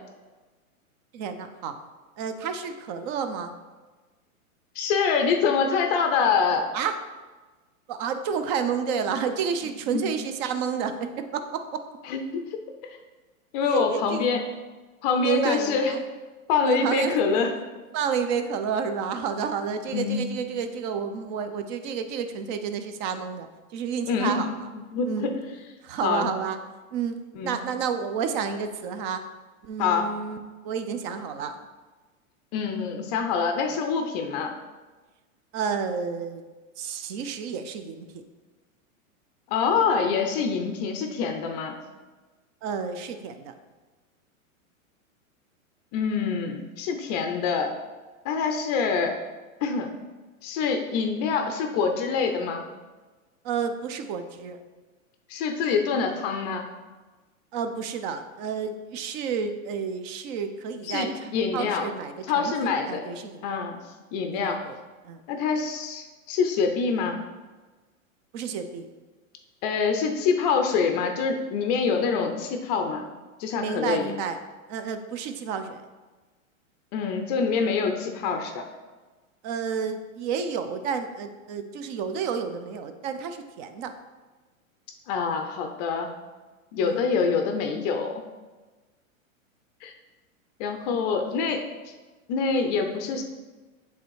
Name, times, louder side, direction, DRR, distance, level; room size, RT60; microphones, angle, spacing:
voice 1, 1.1-1.8 2.2-3.5 6.7-7.0 7.9-11.9 13.7-14.2 15.2-16.0 16.6-17.2 17.9-24.5 25.0-25.3 25.8-26.6 26.9-29.2 29.6-30.4 30.6-31.6 35.5-36.4 36.8-38.2 42.6-43.5 53.4-54.6 57.5-63.5 64.3-64.8 65.0-65.2 68.3-68.9 73.6-74.4 74.7-75.8 79.4-83.9 86.8-87.0, right 6 dB, 35° right, 8 dB, 0.6 m, -30 dB
voice 2, 4.8-6.7 9.9-10.0 12.1-12.5 13.5-14.4 15.0-15.9 16.5-17.5 19.9-20.2 24.1-24.4 24.7-25.3 26.0-26.3 27.3-27.6 29.8-30.1 32.5-34.5 39.5-41.8 45.9-47.7 48.2-49.1 49.6-49.9 50.4-52.7 55.3-56.7 60.9-61.8 62.3-63.0 63.4-63.8 64.1-64.6 65.3-67.2 69.6-73.1 73.4-74.1 76.9-78.6 85.1-86.1 86.7-88.2 89.8-89.9 90.6-91.6 92.3-93.2, left 5 dB, 30° left, 5 dB, 0.5 m, -25 dB
7.8 x 3.5 x 4.7 m, 1.3 s
hypercardioid pair, 135°, 42 cm